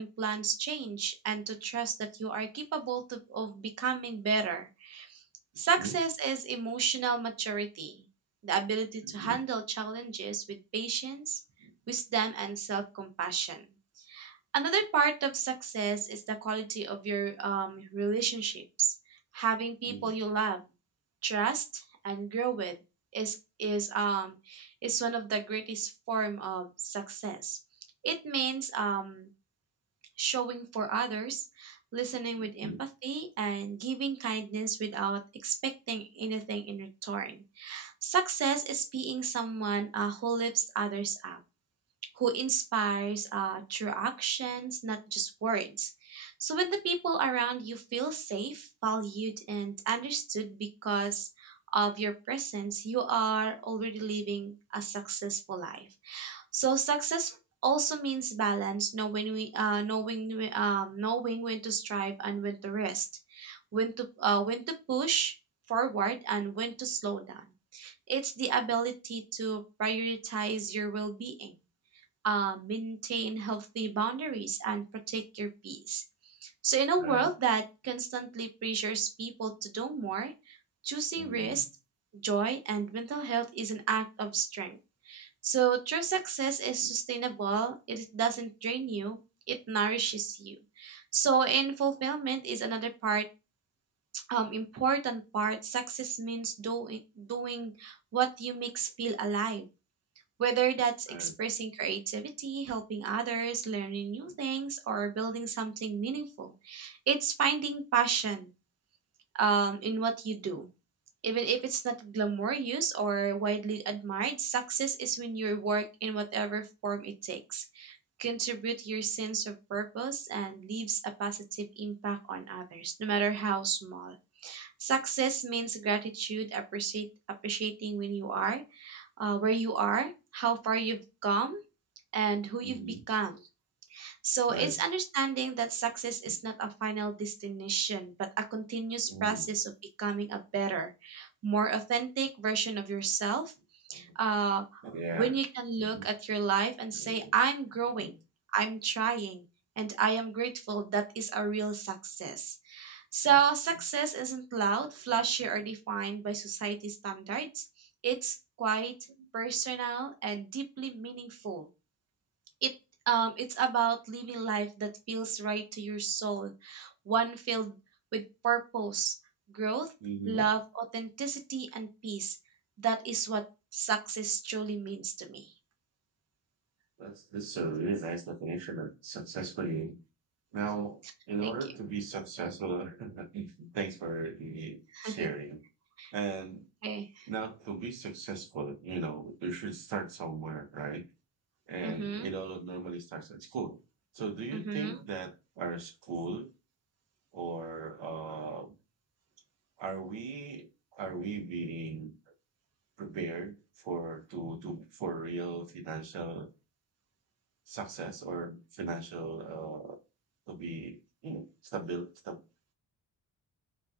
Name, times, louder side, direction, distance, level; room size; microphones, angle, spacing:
voice 1, 0.0-5.2 5.6-8.0 8.4-11.4 11.9-13.6 14.1-20.6 21.2-22.8 23.1-27.6 28.0-29.3 30.2-32.7 33.0-41.4 42.2-57.4 57.6-63.1 63.3-64.6 64.9-65.3 65.7-67.4 67.7-71.5 72.2-76.0 76.4-80.6 80.8-81.6 82.2-84.8 85.1-89.2 89.5-93.3 94.1-99.7 100.4-108.5 109.3-110.7 111.2-124.2 124.4-127.0 127.4-131.6 132.1-133.4 133.9-139.7 140.0-143.5 143.9-144.8 145.1-148.2 148.5-149.4 149.8-158.9 159.3-161.7 162.6-162.7 163.1-167.7 168.1-169.2 169.5-169.9 170.3-172.3 172.8-173.4 173.7-175.5 181.4-181.5 184.9-185.3 186.0-186.1 186.8-187.3 191.8-192.3 194.5-195.0, right 6 dB, 35° right, 0.6 m, -32 dB
voice 2, 5.6-5.9 9.0-9.4 11.6-11.7 19.8-20.1 32.6-32.8 77.0-77.3 81.2-81.7 86.8-86.9 101.1-101.3 104.2-104.4 132.6-133.0 134.5-134.8 139.1-139.5 143.9-144.1 144.8-145.3 145.8-146.1 146.9-147.3 148.0-148.1 170.0-170.5 177.0-180.0 180.5-181.0 181.3-185.6 186.1-186.7 187.3-191.0 191.7-193.8 194.1-196.5 197.3-198.7 199.8-202.1 203.0-206.5 207.7-210.0 210.5-211.0 211.2-212.4, right 4 dB, 85° right, 0.7 m, -38 dB
2.4 x 2.2 x 2.3 m
cardioid pair, 60°, 43 cm